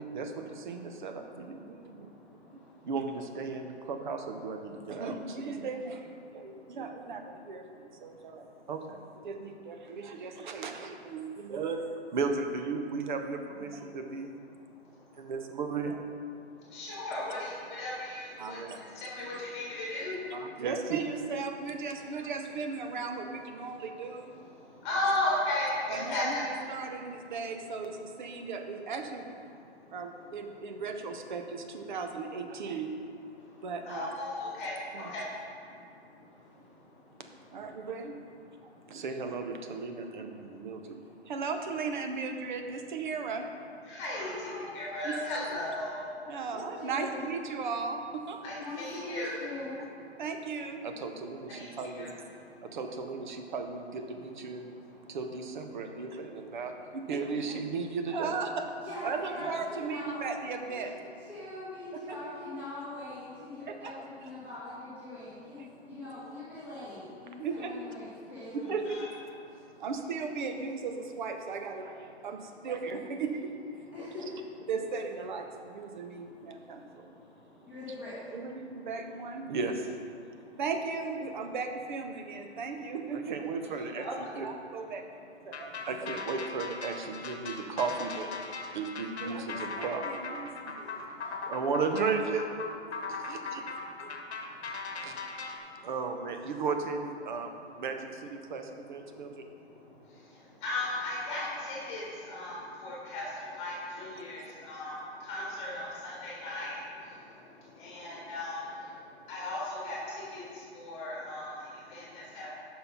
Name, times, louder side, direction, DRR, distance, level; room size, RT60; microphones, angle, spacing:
voice 1, 0.0-2.1 2.8-11.9 12.1-14.3 15.2-16.0 18.4-18.8 20.3-24.3 25.0-25.1 25.9-29.2 29.9-32.9 33.6-34.1 34.9-35.1 35.7-35.8 37.5-38.2 38.9-41.0 41.3-43.4 45.0-45.2 46.3-48.4 50.2-52.2 52.6-54.8 55.1-58.7 59.0-61.0 62.1-62.2 63.7-64.0 65.6-65.7 67.4-67.8 68.5-69.0 69.8-73.5 74.7-77.1 78.3-79.9 80.6-85.1 85.5-88.3 88.7-90.7 91.4-92.5 93.1-93.6 94.0-94.1 95.0-95.1 95.8-97.5 97.8-99.4 104.4-104.5, right 4 dB, 45° right, 5 dB, 0.8 m, -36 dB
voice 2, 16.7-17.5 17.8-18.6 19.0-20.2 24.8-26.4 33.9-34.7 35.1-35.2 43.9-44.3 44.7-46.0 48.4-49.3 51.6-51.7 52.0-52.1 68.9-69.1 84.0-84.2 100.6-102.0 102.3-103.2 103.6-105.0 105.3-106.7 107.8-108.6 109.3-110.0 110.3-110.4 110.8-111.5 111.9-112.5, left 2 dB, 20° left, -5 dB, 1.7 m, -35 dB
voice 3, 44.1-44.9 46.4-47.3 48.6-49.8 58.8-60.2 60.6-68.8 73.9-74.4 74.7-74.8 77.7-78.3 90.8-90.9 91.2-91.3, left 2 dB, 5° right, -12 dB, 1.2 m, -42 dB
sound 1, 85.5-95.6, left 3 dB, 75° left, 1.0 m, -39 dB
6.5 x 5.6 x 5.7 m, 2.4 s
hypercardioid pair, 160°, 33 cm